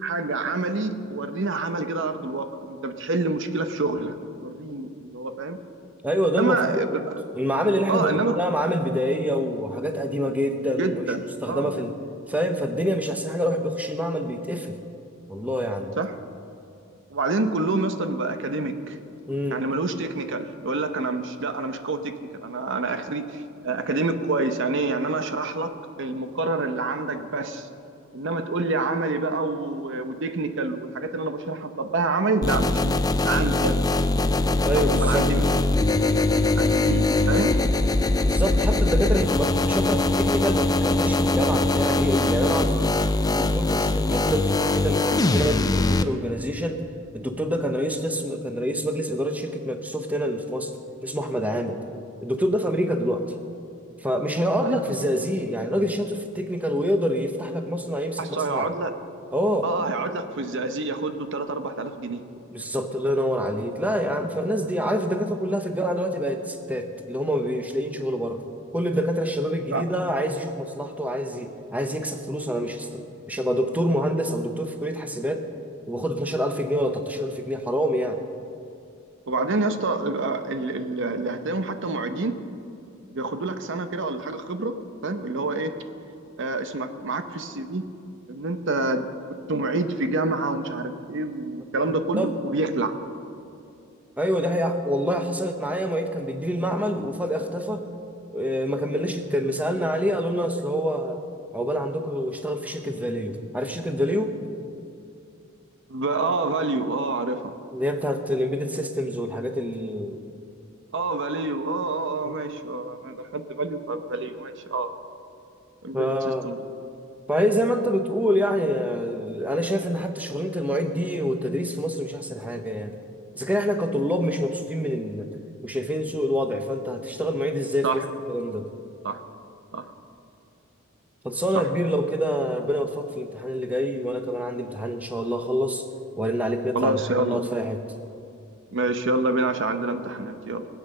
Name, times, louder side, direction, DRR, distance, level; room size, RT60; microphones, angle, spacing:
voice 1, 0.0-5.6 6.3-7.1 7.9-8.4 10.8-11.2 11.5-11.8 16.0-16.1 17.1-19.0 19.5-22.1 22.4-25.7 26.0-27.7 28.1-33.8 34.9-35.6 36.4-37.6 54.6-55.0 58.2-58.9 59.6-62.2 69.7-69.8 79.3-82.4 83.1-84.8 85.0-85.8 86.4-87.9 88.3-89.1 89.5-93.0 105.9-107.5 110.9-114.9 115.8-116.1 116.4-116.6 127.8-128.0 129.0-129.2 129.7-129.9 136.7-137.4 138.7-140.7, right 3 dB, 65° right, 9 dB, 0.8 m, -27 dB
voice 2, 6.0-7.0 7.3-11.1 11.4-11.9 12.3-14.8 15.3-15.9 19.3-19.6 34.6-35.3 38.2-42.9 43.3-46.8 47.1-50.7 51.0-51.8 52.2-53.3 54.0-58.7 59.3-59.7 62.5-68.4 68.7-72.9 73.3-75.4 75.9-78.2 92.2-92.3 94.2-97.8 98.3-101.2 101.5-104.3 107.7-110.2 112.2-112.3 115.9-116.5 117.3-122.9 123.3-125.3 125.6-127.9 128.3-128.7 131.2-135.8 136.2-137.8, equal, 10° right, 5 dB, 0.9 m, -26 dB
sound 1, 32.4-46.0, left 2 dB, 20° left, 0.4 m, -22 dB
20.5 x 8.4 x 6.6 m, 2.5 s
head